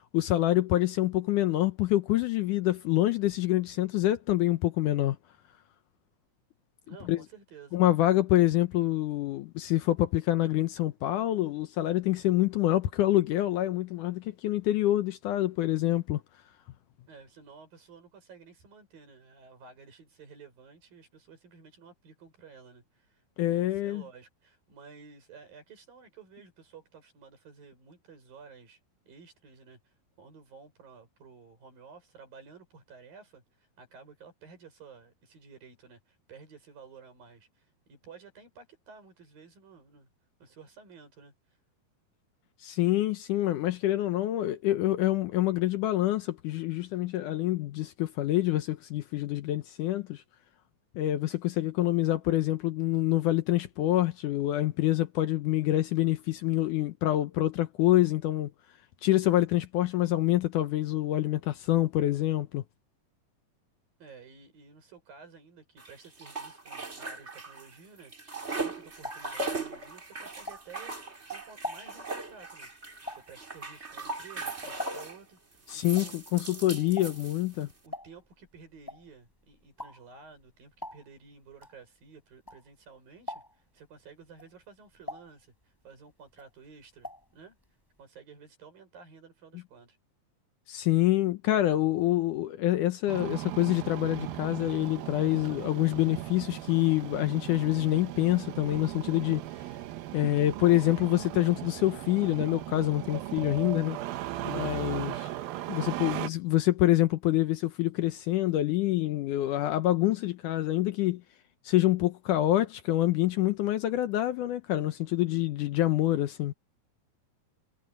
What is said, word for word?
o salário pode ser um pouco menor, porque o custo de vida longe desses grandes centros é também um pouco menor. Não, com certeza. Uma vaga, por exemplo, se for para aplicar na Grande São Paulo, o salário tem que ser muito maior, porque o aluguel lá é muito maior do que aqui no interior do estado, por exemplo. É, senão a pessoa não consegue nem se manter, né? A vaga deixa de ser relevante e as pessoas simplesmente não aplicam para ela, né? É... é lógico. Mas é, a questão é que eu vejo o pessoal que está acostumado a fazer muitas horas extras, né? Quando vão para pro home office, trabalhando por tarefa, acaba que ela perde essa, esse direito, né? Perde esse valor a mais. E pode até impactar muitas vezes no, no, no seu orçamento, né? Sim, sim, mas querendo ou não, eu, eu, é, um, é uma grande balança, porque justamente além disso que eu falei, de você conseguir fugir dos grandes centros, é, você consegue economizar, por exemplo, no, no Vale Transporte, a empresa pode migrar esse benefício para outra coisa, então tira seu Vale Transporte, mas aumenta talvez o alimentação, por exemplo. É, e, e no seu caso ainda, que presta serviço na área de tecnologia, né? Dentro da oportunidade, você consegue até um pouco mais de contrato, né? Você presta serviço para uma empresa, para outra. Sim, consultoria, muita. O tempo que perderia em, em translado, o tempo que perderia em burocracia presencialmente, você consegue usar às vezes para fazer um freelancer, fazer um contrato extra, né? Consegue às vezes até aumentar a renda no final das contas. Sim, cara, o, o, essa, essa coisa de trabalhar de casa, ele traz alguns benefícios que a gente às vezes nem pensa também, no sentido de, é, por exemplo, você tá junto do seu filho, né? No meu caso, eu não tenho filho ainda, né? Mas você, você, por exemplo, poder ver seu filho crescendo ali, a, a bagunça de casa, ainda que seja um pouco caótica, é um ambiente muito mais agradável, né, cara? No sentido de, de, de amor, assim.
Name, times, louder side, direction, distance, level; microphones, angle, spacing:
voice 1, 0.1-5.2 7.1-7.2 7.7-16.2 23.4-24.0 42.6-50.2 51.0-58.5 59.0-62.6 75.7-77.7 90.7-99.4 100.1-104.0 104.4-105.3 105.7-111.2 111.6-116.5, left 15 dB, 75° left, 2.1 m, -26 dB
voice 2, 6.8-7.8 17.1-28.8 29.1-40.1 40.4-41.3 64.0-68.1 68.5-72.7 73.1-76.2 76.7-77.0 77.8-87.6 88.0-90.0, right 5 dB, 70° right, 8.4 m, -53 dB
sound 1, 65.8-67.7 68.0-75.2 75.7-77.7, right 3 dB, 20° right, 2.6 m, -39 dB
sound 2, 68.8-71.0 71.4-75.3 75.6-82.9 83.2-83.8 84.3-86.0 86.3-87.4 87.6-87.7 88.0-88.1, left 1 dB, 5° left, 6.3 m, -43 dB
Engine starting, 93.1-106.3, right 14 dB, 85° right, 2.8 m, -37 dB
omnidirectional pair, 4.2 m